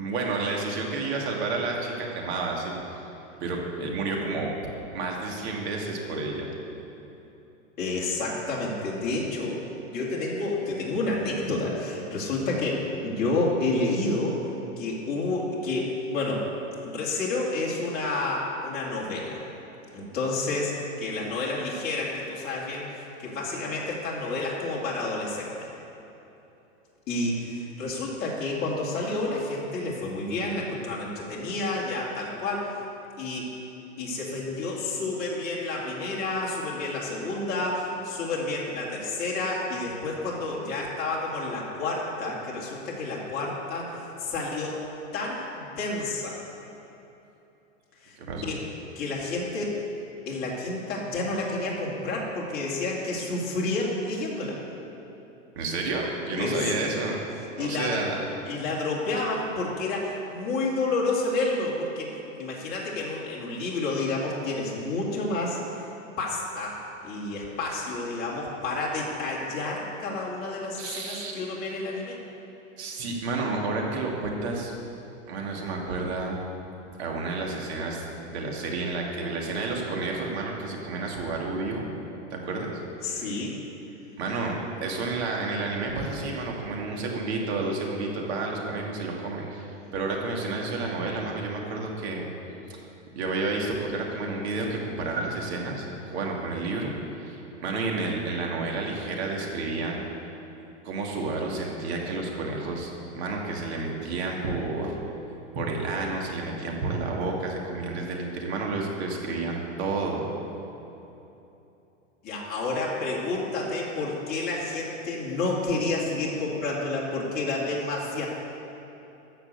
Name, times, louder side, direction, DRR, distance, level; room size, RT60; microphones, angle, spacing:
voice 1, 0.0-2.8 3.4-4.5 4.9-6.5 48.2-48.5 55.6-57.2 57.6-58.2 70.8-71.3 72.8-74.7 75.3-76.4 77.0-81.9 82.3-82.7 84.2-92.3 92.7-92.8 93.1-96.9 97.2-100.0 100.8-105.0 105.5-110.3, right 3 dB, 55° right, -1 dB, 2.5 m, -30 dB
voice 2, 7.8-9.6 9.9-14.4 14.8-16.5 16.8-19.4 19.9-20.7 21.0-25.7 27.1-32.8 33.2-33.5 34.0-44.8 45.1-46.4 48.0-48.2 48.4-48.6 49.0-49.8 50.3-54.6 56.4-56.7 57.6-58.0 58.4-65.8 66.2-72.2 83.0-83.5 112.2-118.3, left 2 dB, 25° left, -4 dB, 2.5 m, -30 dB
14.0 x 6.0 x 8.0 m, 2.9 s
hypercardioid pair, 140°, 38 cm